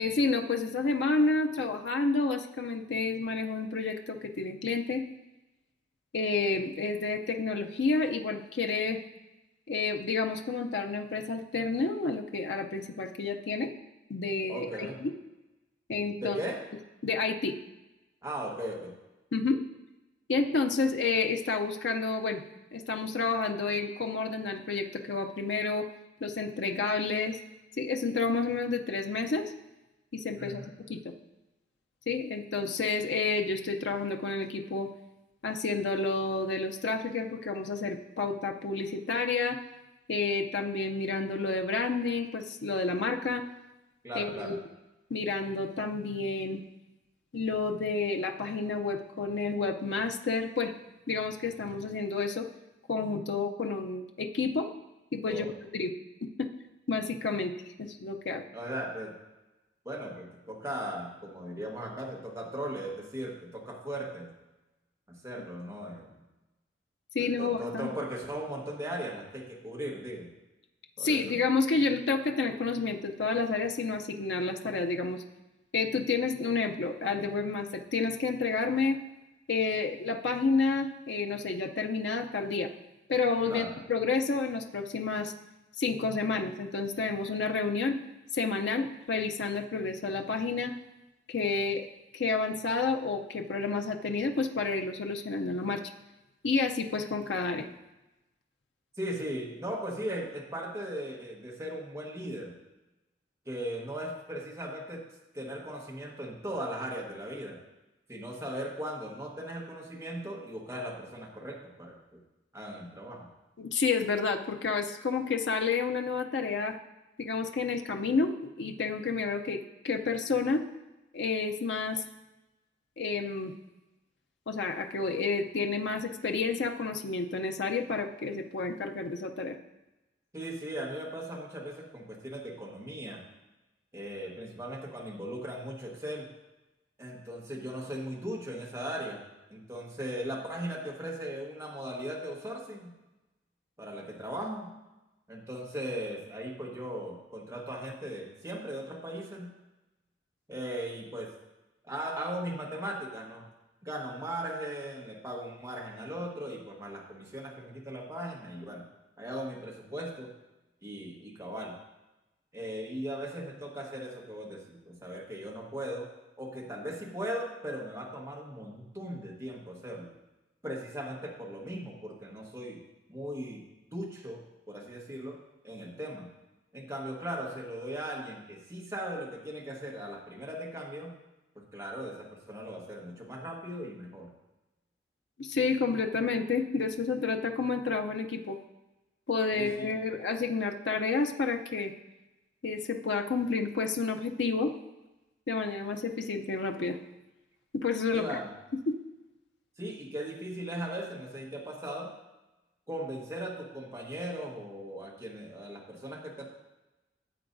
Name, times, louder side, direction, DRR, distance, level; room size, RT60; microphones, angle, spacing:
voice 1, 0.0-5.0 6.1-9.0 9.7-13.7 14.1-15.1 15.9-16.4 17.0-17.5 19.3-19.6 20.3-22.4 22.7-25.9 26.2-27.4 27.8-29.5 30.1-30.6 30.9-31.1 32.1-34.9 35.4-39.6 40.1-43.4 44.2-44.6 45.1-46.6 47.3-50.7 51.1-52.5 52.9-54.7 55.1-55.9 56.2-56.5 56.9-57.5 57.8-58.4 67.1-67.9 71.0-75.2 75.7-79.0 79.5-82.7 83.1-85.3 85.8-88.0 88.3-90.7 91.3-91.9 92.1-95.8 96.4-97.7 113.6-116.8 117.2-118.3 118.6-119.6 119.8-120.6 121.1-122.0 123.0-123.5 124.5-129.6 185.4-188.6 189.3-191.9 192.6-194.7 195.5-197.0 197.7-198.4 198.9-199.0, left 4 dB, 85° left, 5 dB, 0.5 m, -30 dB
voice 2, 14.5-15.0 16.1-16.6 18.2-18.9 30.4-30.7 44.0-44.6 55.3-55.6 58.5-59.1 59.8-64.3 65.1-66.2 67.2-70.3 71.0-71.4 83.5-83.8 99.0-102.6 103.4-105.0 105.3-107.6 108.1-112.2 112.5-113.3 130.3-133.2 133.9-136.3 137.0-142.9 143.8-144.7 145.3-149.5 150.5-151.3 151.8-153.5 153.8-158.9 159.2-160.3 160.8-161.8 162.5-166.1 166.4-170.1 170.6-172.8 173.1-175.4 175.6-176.3 176.7-181.2 181.5-184.3 189.5-189.9 198.1-198.5 199.8-202.1 202.9-206.4, equal, 15° right, -2 dB, 1.3 m, -38 dB
14.5 x 7.8 x 2.6 m, 1.0 s
head